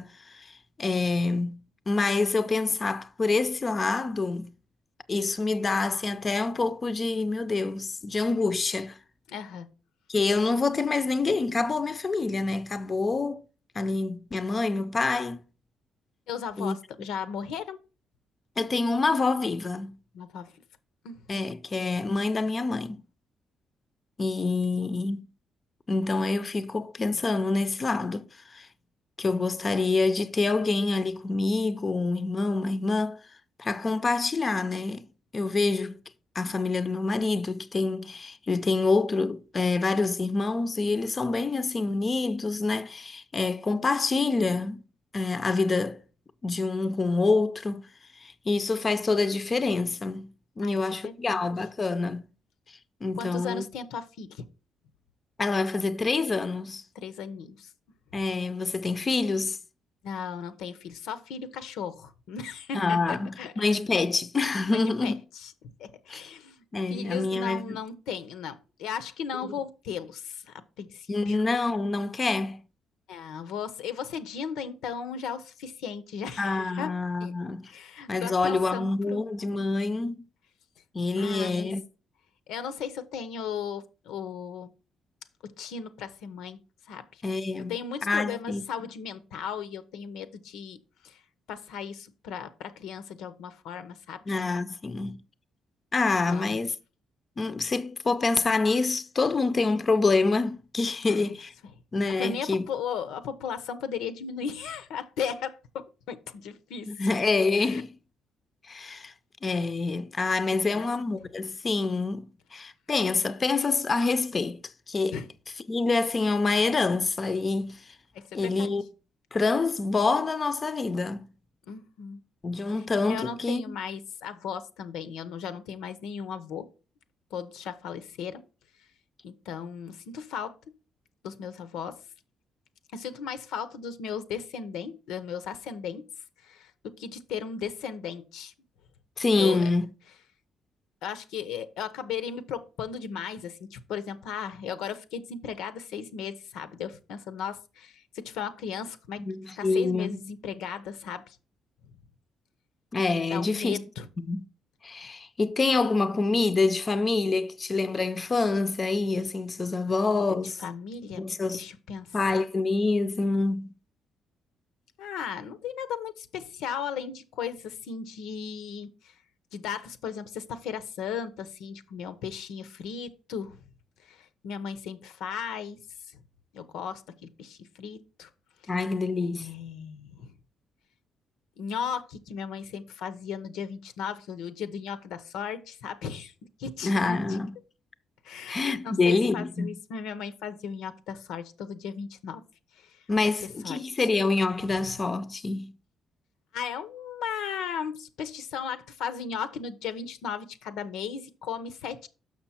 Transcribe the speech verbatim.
É, mas eu pensar por esse lado, isso me dá assim até um pouco de, meu Deus, de angústia, Aham. que eu não vou ter mais ninguém, acabou minha família, né? Acabou ali minha mãe, meu pai. Seus E avós t- já morreram? eu tenho uma avó viva, Uma avó viva. é, que é mãe da minha mãe. E então eu fico pensando nesse lado, que eu gostaria de ter alguém ali comigo, um irmão, uma irmã, para compartilhar, né? Eu vejo a família do meu marido, que tem, ele tem outro, é, vários irmãos, e eles são bem assim unidos, né? É, compartilha, é, a vida de um com o outro, e isso faz toda a diferença. E eu Com acho legal, certeza. bacana. Quantos anos Então, tem a tua filha? ela vai fazer três anos. Três aninhos. É, você tem filhos? Não, não tenho filho, só filho e cachorro. Ah, mãe de pet. Mãe de pet. É, a Filhos minha vai. não, não tenho, não. Eu acho que não vou tê-los a princípio. Não, não quer? Ah, vou, eu vou ser Dinda, então já é o suficiente, já. Ah, Dou mas olha, o atenção pro. amor de mãe, ele Ah, é. mas eu não sei se eu tenho o, o tino para ser mãe, sabe? Eu É tenho muitos ah, problemas de difícil. saúde mental e eu tenho medo de passar isso para para a criança de alguma forma, sabe? Ah, sim. Ah, Então, mas hum, se for pensar nisso, todo mundo tem um problema que, isso aí. Para né, mim, a, que popu- a população poderia diminuir. A Terra tá muito difícil. é, é, ah, mas é um Mas, amor, assim. Pensa, pensa a respeito, que filho, assim, é uma herança e isso é ele verdade. transborda a nossa vida Uhum. de um Eu tanto não tenho que, mais avós também. Eu não- já não tenho mais nenhum avô. Todos já faleceram. Então, sinto falta dos meus avós. Eu sinto mais falta dos meus descendentes, dos meus ascendentes, do que de ter um descendente. Eu, sim, eu acho que eh, eu acabaria me preocupando demais, assim, tipo, por exemplo, ah, eu agora eu fiquei desempregada seis meses, sabe? Daí eu fico pensando, nossa, se eu tiver uma criança, como é que ficar seis filho, meses desempregada, sabe? é Dá um difícil. medo. E tem alguma comida de família que te lembra a infância aí, assim, dos seus Comida de avós, família, dos seus deixa eu pais pensar. mesmo? Ah, não tem nada muito especial, além de coisas assim de, de datas, por exemplo, Sexta-feira Santa, assim, de comer um peixinho frito. Minha mãe sempre faz. Eu gosto daquele peixinho frito. Ai, que delícia. Nhoque, que minha mãe sempre fazia no dia vinte e nove, que é o dia do nhoque da sorte, sabe? Que tinha, Ah, não sei se faço delícia. isso, mas minha mãe fazia o nhoque da sorte todo dia vinte e nove, para ter Mas o que que sorte. seria o nhoque da sorte? Ah, é uma superstição lá que tu faz o nhoque no dia vinte e nove de cada mês e come sete.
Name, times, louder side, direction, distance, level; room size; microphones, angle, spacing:
voice 1, 0.0-4.5 5.1-9.0 10.1-13.4 13.8-15.4 16.6-16.8 18.6-20.0 21.3-23.0 24.2-25.3 25.9-28.7 29.2-33.2 33.6-35.0 35.3-36.0 36.3-44.8 45.1-46.0 46.4-47.8 48.2-50.3 50.6-52.3 53.0-53.6 55.4-56.8 58.1-59.6 62.7-65.2 66.1-66.3 66.7-67.8 71.1-72.6 76.4-77.7 78.1-80.2 80.9-81.8 87.2-87.8 88.0-88.6 94.3-95.2 95.9-96.7 97.4-101.5 101.9-102.7 106.9-107.9 108.7-109.1 109.4-112.3 112.5-115.2 115.7-117.9 118.3-118.8 119.3-121.3 122.4-123.8 139.2-139.9 149.2-150.3 152.9-153.8 154.2-154.4 154.8-160.6 161.2-161.6 162.1-163.7 178.7-179.5 186.8-187.5 188.5-189.8 193.1-195.7, left 3 dB, 35° left, 0.5 m, -26 dB
voice 2, 9.3-9.7 16.3-17.8 20.1-20.6 21.0-21.5 50.6-51.4 53.1-54.5 57.0-57.7 60.0-63.5 64.7-71.4 73.1-77.3 77.6-79.2 81.1-81.7 82.5-84.7 85.6-86.6 86.9-87.2 87.7-90.8 91.0-91.2 91.5-94.2 96.3-96.6 101.1-101.3 102.2-107.1 107.6-107.8 110.5-110.9 115.1-115.3 118.1-118.7 121.7-122.2 122.7-126.7 127.3-128.4 129.2-130.5 131.2-132.0 132.9-136.1 136.4-138.5 139.4-139.7 141.0-149.2 149.6-151.4 153.3-154.1 160.1-160.3 160.6-161.2 161.5-162.5 165.0-169.1 169.5-173.6 174.0-175.8 176.1-176.2 176.5-178.3 179.2-180.4 181.6-186.3 186.6-187.4 188.2-188.6 188.8-192.4 192.7-193.0 193.4-194.1 194.8-194.9 196.5-202.1, left 7 dB, 90° left, 0.7 m, -36 dB
6.2 x 5.9 x 4.2 m
cardioid pair, 90°, 0 cm